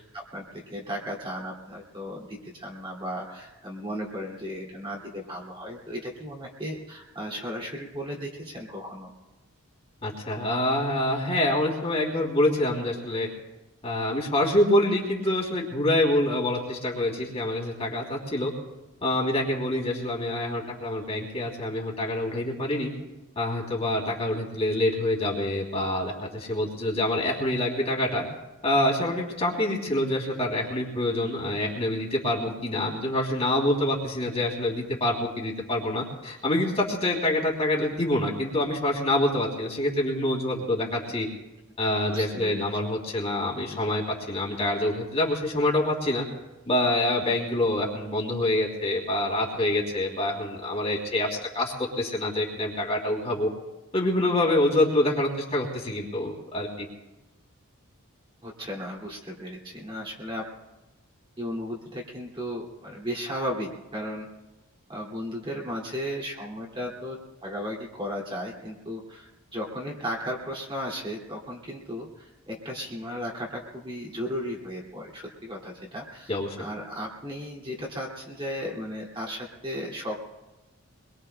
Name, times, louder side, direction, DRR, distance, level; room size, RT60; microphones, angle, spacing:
voice 1, 0.0-9.1 42.1-42.6 58.4-60.4 61.4-64.3 64.9-80.3, equal, 25° right, -2 dB, 2.4 m, -35 dB
voice 2, 10.0-13.3 13.8-18.5 19.0-22.9 23.3-28.2 28.6-41.3 41.8-46.2 46.7-53.5 53.9-56.9 76.3-76.6, left 1 dB, 30° left, -3 dB, 3.0 m, -26 dB
24.5 x 22.5 x 2.2 m, 1.0 s
head